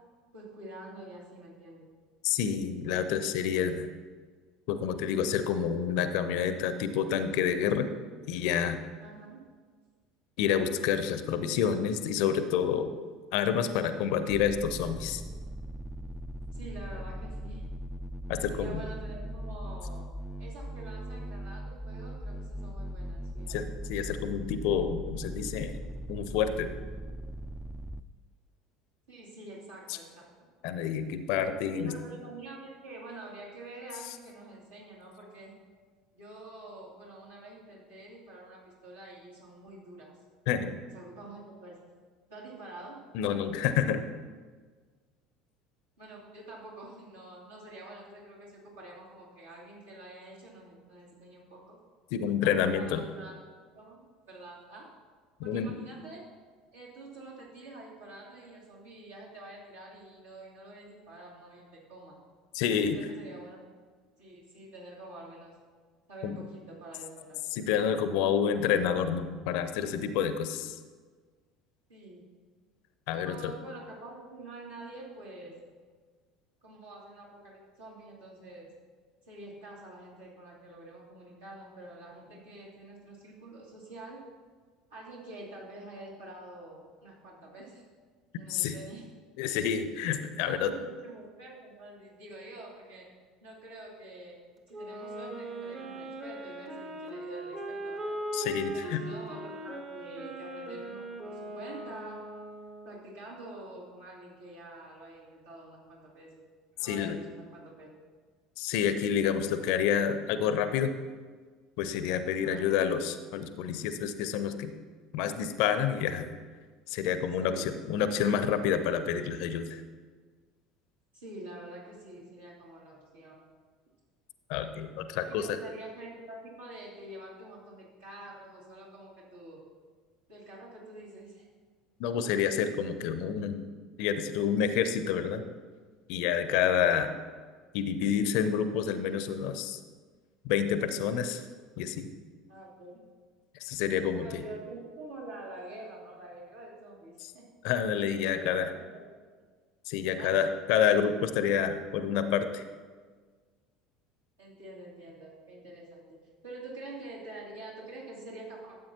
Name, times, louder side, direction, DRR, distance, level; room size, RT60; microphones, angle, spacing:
voice 1, 0.3-1.8 9.0-9.4 16.5-17.6 18.5-20.1 20.4-23.6 29.1-30.3 31.7-35.6 36.1-40.1 40.9-41.9 42.3-43.0 46.0-51.8 52.4-54.9 55.4-56.3 56.7-62.2 62.7-63.6 64.2-65.5 66.1-67.4 71.9-72.2 73.2-75.6 76.6-78.7 79.3-84.2 84.9-87.8 88.3-89.0 90.4-93.1 93.4-94.4 94.7-98.2 98.7-102.2 102.8-106.4 106.8-107.9 112.3-112.6 117.4-117.7 121.1-123.4 125.3-129.6 130.3-131.4 136.7-137.1 142.5-143.0 144.1-147.4 148.4-149.3 150.2-150.4 154.4-156.1 156.4-158.8, right 2 dB, 75° right, -6 dB, 2.6 m, -47 dB
voice 2, 2.2-3.9 4.7-7.9 8.3-8.8 10.4-12.9 13.3-15.2 18.3-18.8 23.5-25.7 26.1-26.7 29.9-30.0 30.6-31.9 40.5-40.7 43.1-44.0 52.1-53.0 55.4-55.7 62.5-63.0 66.2-66.4 67.5-70.8 73.1-73.5 88.5-88.8 89.4-90.7 98.3-99.0 106.8-107.2 108.6-110.9 111.8-114.7 115.1-116.3 116.9-119.8 124.5-125.6 132.0-133.7 134.0-135.4 136.1-137.1 137.7-139.8 140.4-141.4 141.8-142.1 143.6-144.4 147.6-148.7 149.9-152.6, left 8 dB, 60° left, 11 dB, 0.6 m, -28 dB
sound 1, 14.3-28.0, equal, ahead, 0.3 m, -39 dB
Wind instrument woodwind instrument, 94.7-103.0, right 1 dB, 35° right, 1.2 m, -39 dB
13.0 x 7.6 x 2.9 m, 1.5 s
figure-of-eight pair, 65°, 0 cm